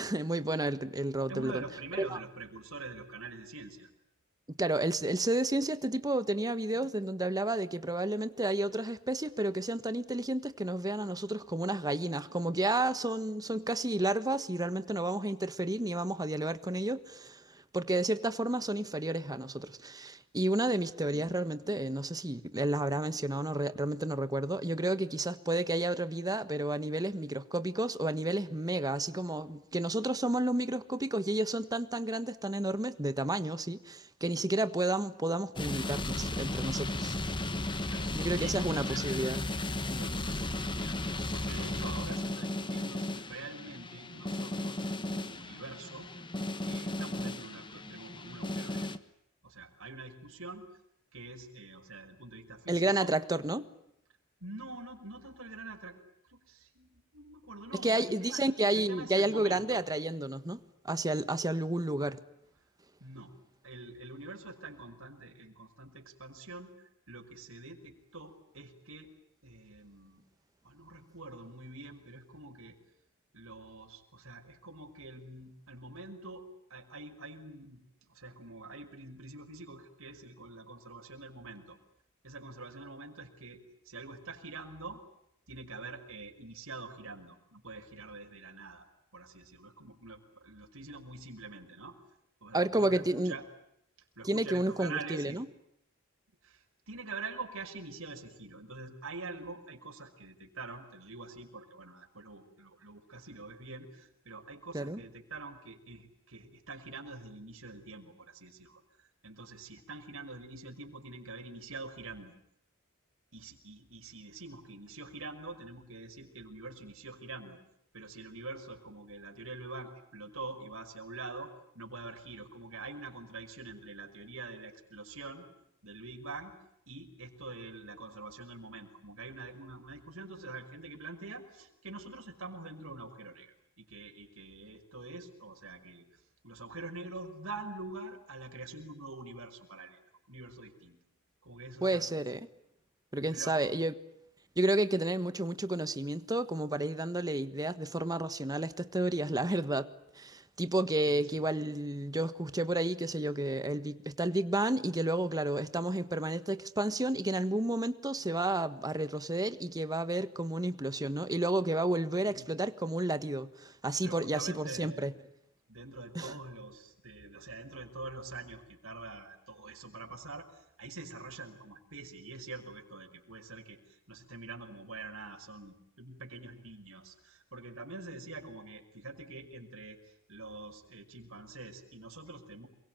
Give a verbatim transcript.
Es muy bueno el, el robot Es de uno de Plutón. los primeros de los precursores de los canales de ciencia. Claro, el, el C de Ciencia, este tipo tenía videos en donde hablaba de que probablemente hay otras especies, pero que sean tan inteligentes que nos vean a nosotros como unas gallinas, como que ah, son, son casi larvas y realmente no vamos a interferir ni vamos a dialogar con ellos, porque de cierta forma son inferiores a nosotros. Y una de mis teorías realmente, eh, no sé si él las habrá mencionado, no, re- realmente no recuerdo, yo creo que quizás puede que haya otra vida, pero a niveles microscópicos o a niveles mega, así como que nosotros somos los microscópicos y ellos son tan tan grandes, tan enormes, de tamaño, sí, que ni siquiera podamos, podamos comunicarnos entre nosotros. Yo creo que esa es una posibilidad. Porque de hecho ahora se está discutiendo si realmente nosotros, como universo, eh, estamos dentro de un agujero, tenemos un agujero negro. O sea, hay una discusión que es, eh, o sea, desde el punto de vista El gran físico, atractor, ¿no? no, no, no tanto el gran atractor, creo que sí, no me acuerdo, Es no, que pero hay, el tema dicen es, que el tema hay, que es hay el algo grande momento. atrayéndonos, ¿no? Hacia, el- hacia algún lugar. No, el, el universo está en constante, en constante expansión. Lo que se detectó es que, eh, bueno, no recuerdo muy bien, pero es como que los, o sea, es como que el- al momento hay, hay, hay un, o sea, es como hay un principio físico que que es el con la conservación del momento. Esa conservación del momento es que si algo está girando, tiene que haber eh, iniciado girando, no puede girar desde la nada, por así decirlo. Es como, lo, lo estoy diciendo muy simplemente, ¿no? A ver, Porque como uno que lo ti- escucha, lo tiene escucha que en un estos canales combustible, ¿no? y tiene que haber algo que haya iniciado ese giro. Entonces, hay algo, hay cosas que detectaron, te lo digo así porque, bueno, después lo, lo, lo buscas y lo ves bien, pero hay cosas que Claro. detectaron que, eh, que están girando desde el inicio del tiempo, por así decirlo. Entonces, si están girando desde el inicio del tiempo, tienen que haber iniciado girando. Y si, y- y si decimos que inició girando, tenemos que decir que el universo inició girando. Pero si el universo es como que la teoría del Big Bang explotó y va hacia un lado, no puede haber giros. Como que hay una contradicción entre la teoría de la explosión del Big Bang y esto de la conservación del momento. Como que hay una, una- una discusión, entonces hay gente que plantea que nosotros estamos dentro de un agujero negro. Y que, y que esto es, o sea, que los agujeros negros dan lugar a la creación de un nuevo universo paralelo, un universo distinto. Como que eso es Puede ser, algo. ¿eh? Pero quién Pero sabe. Yo, yo creo que hay que tener mucho, mucho conocimiento como para ir dándole ideas de forma racional a estas teorías, la verdad. Tipo que, que es. igual yo escuché por ahí, qué sé yo, que el Big- está el Big Bang y que luego, claro, estamos en permanente expansión y que en algún momento se va a, a retroceder y que va a haber como una implosión, ¿no? Y luego que va a volver a explotar como un latido. Así Pero por, y así por justamente siempre. dentro de todos los, de- de- o sea, dentro de todos los años que tarda todo eso para pasar, ahí se desarrollan como especie. Y es cierto que esto de que puede ser que nos estén mirando como, bueno, nada, son pequeños niños. Porque también se decía como que, fíjate que entre los eh, chimpancés y nosotros tenemos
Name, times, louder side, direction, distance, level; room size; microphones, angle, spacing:
voice 1, 0.0-1.6 2.0-2.2 4.6-37.1 38.1-39.4 52.7-53.7 57.8-60.6 60.8-62.2 92.5-93.3 94.2-95.5 104.7-105.0 141.8-142.5 143.1-143.9 144.6-149.9 150.2-165.1 166.1-166.3, right 1 dB, 15° right, 1.4 m, -31 dB
voice 2, 1.3-3.9 20.7-21.3 37.9-39.2 40.0-46.1 46.7-48.9 49.4-50.7 51.1-53.1 54.4-56.0 56.3-58.4 58.7-59.8 63.0-63.4 63.6-69.1 69.4-70.2 70.6-72.8 73.3-81.8 82.2-85.0 85.5-92.0 92.4-93.5 94.2-95.4 96.4-108.8 109.2-112.3 113.3-117.6 117.9-125.5 125.8-126.6 126.9-140.0 140.3-141.0 141.4-142.1 143.1-143.7 151.0-151.3 162.3-162.5 164.0-165.1 165.7-182.7, right 3 dB, 65° right, 5.5 m, -45 dB
death grind, 35.6-49.0, left 2 dB, 20° left, 1.4 m, -35 dB
28.0 x 23.5 x 9.1 m
head